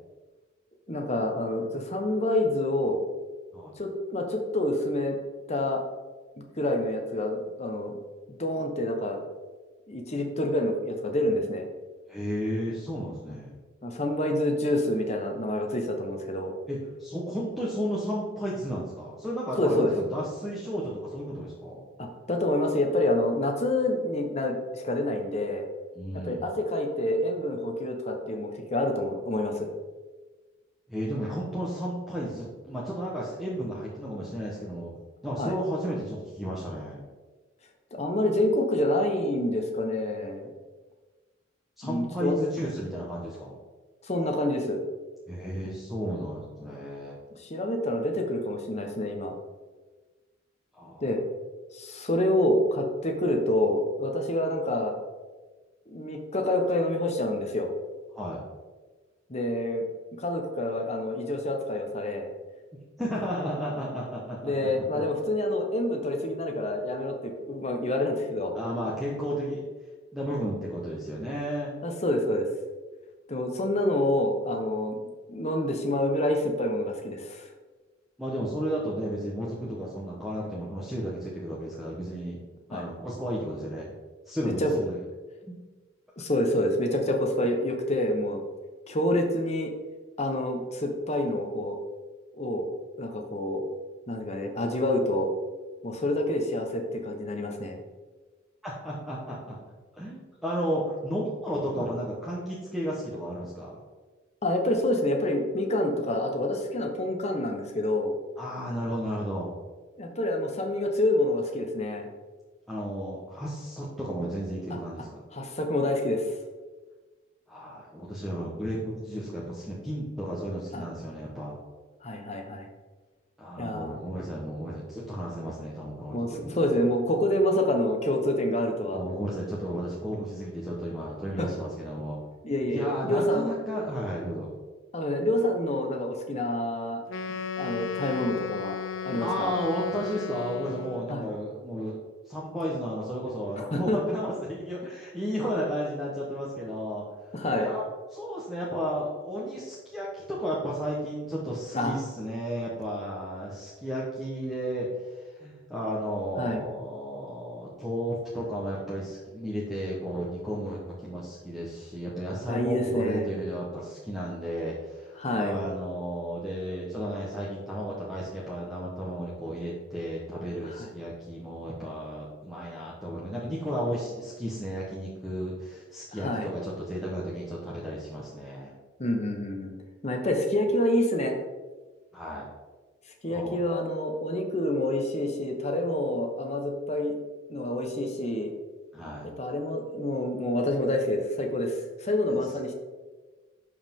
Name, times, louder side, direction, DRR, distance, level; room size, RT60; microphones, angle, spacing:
voice 1, 0.9-3.0 3.8-5.2 5.5-5.8 6.6-7.9 8.3-9.2 9.9-11.6 13.8-16.5 19.6-19.9 22.0-25.6 26.2-29.7 35.4-35.6 37.9-40.5 41.8-42.4 44.0-44.8 47.4-49.4 51.0-51.2 51.7-54.9 55.9-57.7 59.3-59.8 60.2-62.3 64.4-68.5 71.8-72.5 73.3-77.5 82.7-82.9 84.6-84.7 86.2-88.4 88.9-89.7 90.2-91.8 92.3-92.7 93.0-93.6 94.1-95.3 95.8-97.8 101.8-101.9 104.4-108.2 110.0-112.1 115.3-116.3 120.7-120.9 122.0-122.7 123.6-124.0 126.1-129.0 131.4-131.5 132.4-133.5 134.9-137.0 137.6-138.8 139.0-139.5 141.1-141.3 143.7-144.0 147.3-147.7 151.7-152.0 156.4-156.6 162.5-163.3 165.2-165.6 170.6-170.9 176.1-176.5 179.0-179.7 180.0-181.3 183.2-187.2 187.5-188.5 189.4-192.7, left 1 dB, 35° left, 3 dB, 1.1 m, -27 dB
voice 2, 12.1-13.5 16.7-21.8 25.9-26.5 30.9-34.9 35.2-37.0 41.8-43.6 45.3-47.1 50.7-51.0 58.1-58.4 63.0-64.7 64.9-65.0 66.3-66.6 68.5-69.6 70.1-71.8 78.2-82.4 82.7-83.9 84.3-85.0 85.4-85.5 98.6-99.6 100.0-103.8 108.4-109.5 112.7-115.2 117.5-121.6 123.4-126.7 128.9-132.2 132.7-134.5 139.2-142.0 142.3-147.0 147.6-147.8 148.1-178.7 182.1-182.4 183.3-183.6 188.9-189.2 192.3-192.4, equal, ahead, -6 dB, 1.1 m, -33 dB
Wind instrument woodwind instrument, 137.1-141.2, left 7 dB, 80° left, 0.5 m, -35 dB
11.5 x 4.9 x 3.7 m, 1.3 s
head